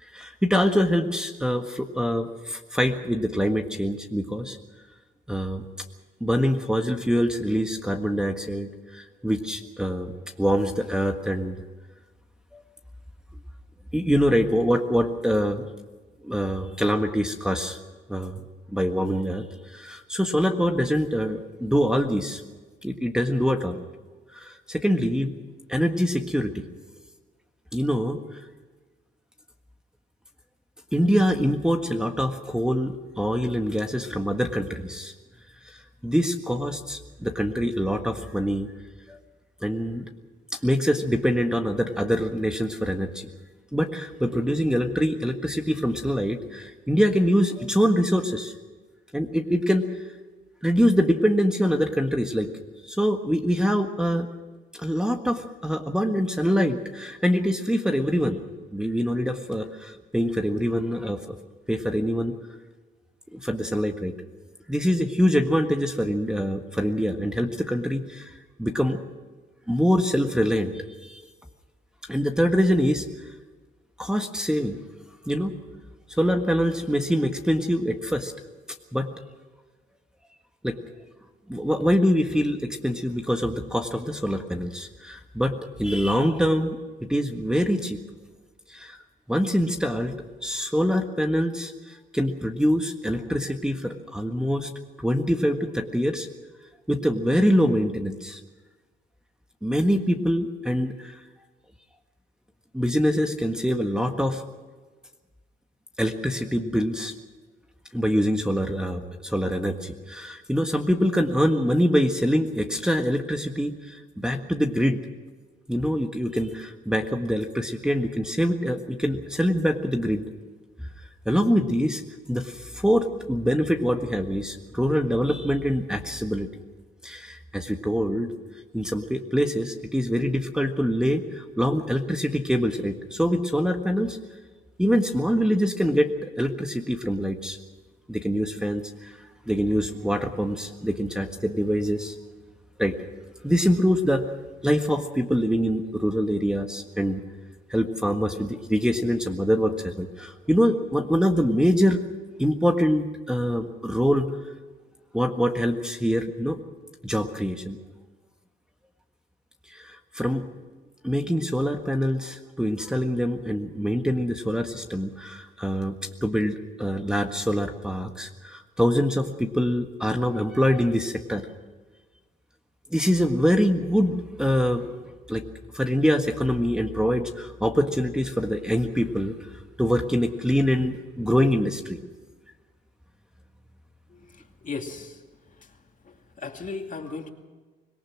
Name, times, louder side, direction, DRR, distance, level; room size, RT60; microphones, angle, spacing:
voice 1, 0.0-4.6 5.3-5.6 6.2-10.1 10.4-11.6 12.5-12.6 13.9-15.7 16.2-17.8 18.1-18.4 18.7-22.4 22.8-23.8 24.3-25.3 25.7-26.7 27.7-28.2 30.9-35.1 35.6-35.8 36.0-38.7 39.1-39.2 39.6-40.0 40.5-43.3 43.7-48.5 49.1-49.9 50.6-52.5 52.8-54.3 54.7-58.4 58.7-61.4 61.7-62.3 63.3-64.1 64.7-68.3 68.6-69.0 69.7-71.2 72.1-73.0 74.0-74.8 75.3-75.5 76.1-78.3 78.9-79.1 80.6-80.8 81.5-88.0 88.7-89.0 89.3-94.7 95.0-96.3 96.9-98.4 99.6-101.2 102.7-104.4 106.0-107.1 107.9-115.0 115.7-120.2 121.2-122.0 122.3-126.5 127.0-128.3 128.7-134.2 134.8-137.6 138.1-139.1 139.5-142.1 142.8-143.0 143.4-144.3 144.6-147.2 147.7-152.0 152.4-154.3 155.1-156.6 157.0-157.8 159.7-160.4 161.0-171.5 172.9-174.9 175.3-175.5 175.7-179.3 179.8-182.0, equal, 5° right, 2 dB, 1.6 m, -24 dB
voice 2, 184.6-185.2 186.4-187.3, left 4 dB, 40° left, 4 dB, 2.6 m, -35 dB
25.0 x 18.5 x 6.2 m, 1.3 s
cardioid pair, 90°, 20 cm